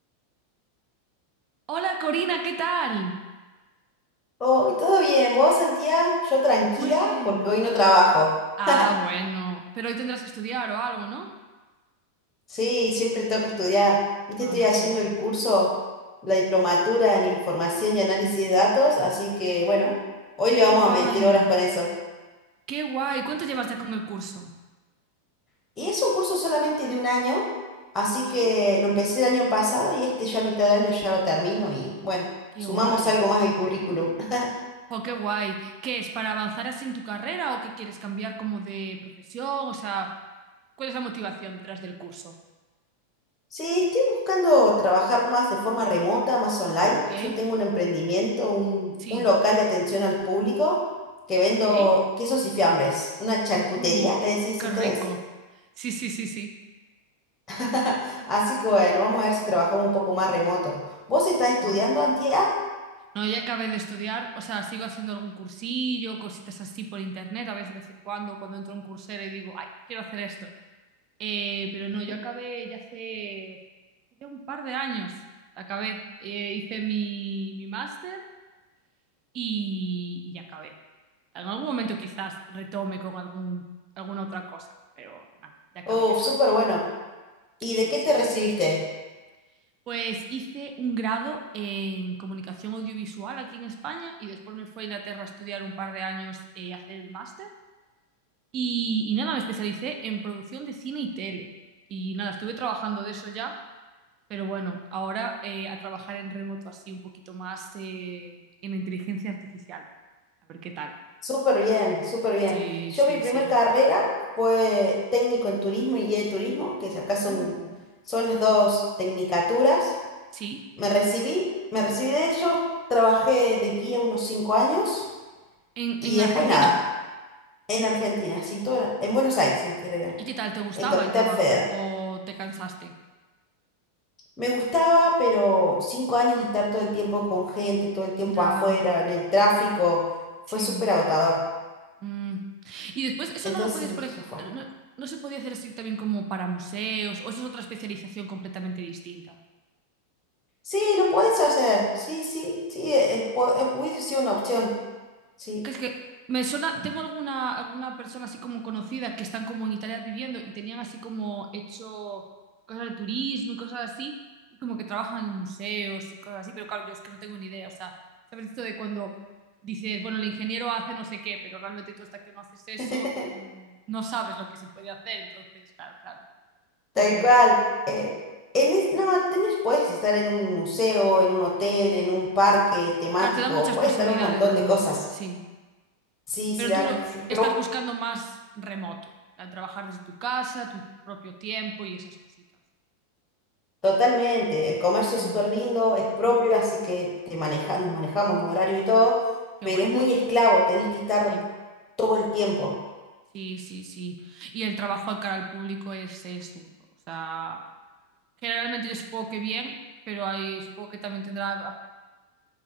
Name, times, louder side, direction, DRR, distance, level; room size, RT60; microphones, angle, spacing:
voice 1, 1.7-3.2 6.8-7.5 8.6-11.3 14.4-15.0 20.7-21.5 22.7-24.5 28.3-28.5 32.5-33.1 34.9-40.2 40.8-42.3 47.1-47.4 49.0-49.3 51.6-51.9 53.7-54.1 54.6-55.2 55.8-56.5 61.6-61.8 63.1-70.5 71.2-73.6 74.2-75.2 75.6-78.3 79.3-80.7 81.3-83.7 84.0-84.7 85.0-86.4 87.8-88.1 89.9-97.5 98.5-101.5 101.9-103.6 104.3-109.9 110.5-111.0 112.5-113.5 117.3-117.8 120.3-120.7 125.8-126.8 130.2-132.9 138.2-138.8 140.5-140.9 142.0-144.7 145.0-149.4 155.6-156.0 156.3-162.2 162.7-164.2 164.6-168.0 168.3-169.1 169.6-176.2 177.0-177.3 183.2-185.4 186.6-187.0 187.3-189.0 189.4-192.2 195.2-195.4 199.6-199.8 201.3-201.4 203.3-206.7 207.1-207.6 208.4-209.8 210.1-211.7, right 5 dB, 35° right, 4 dB, 0.3 m, -32 dB
voice 2, 4.4-8.3 8.7-8.9 12.5-14.0 14.3-15.7 16.2-19.9 20.4-21.9 25.8-27.5 27.9-32.3 32.7-34.5 43.5-50.8 51.3-55.0 57.5-60.8 61.1-62.5 85.9-86.8 87.6-88.8 111.2-112.6 112.9-114.1 114.4-117.5 118.1-119.9 120.8-121.5 121.7-122.6 122.9-125.0 126.0-126.7 127.7-130.1 130.8-131.7 134.4-140.0 140.5-141.4 143.4-144.0 144.3-144.4 150.7-154.7 155.4-155.6 172.8-173.3 177.0-177.6 177.9-178.1 178.5-185.0 186.3-186.9 187.3-187.4 193.8-199.2 199.6-201.3 202.0-202.7, left 1 dB, 20° left, -2 dB, 0.7 m, -23 dB
3.4 x 2.3 x 3.1 m, 1.2 s
figure-of-eight pair, 90°, 0 cm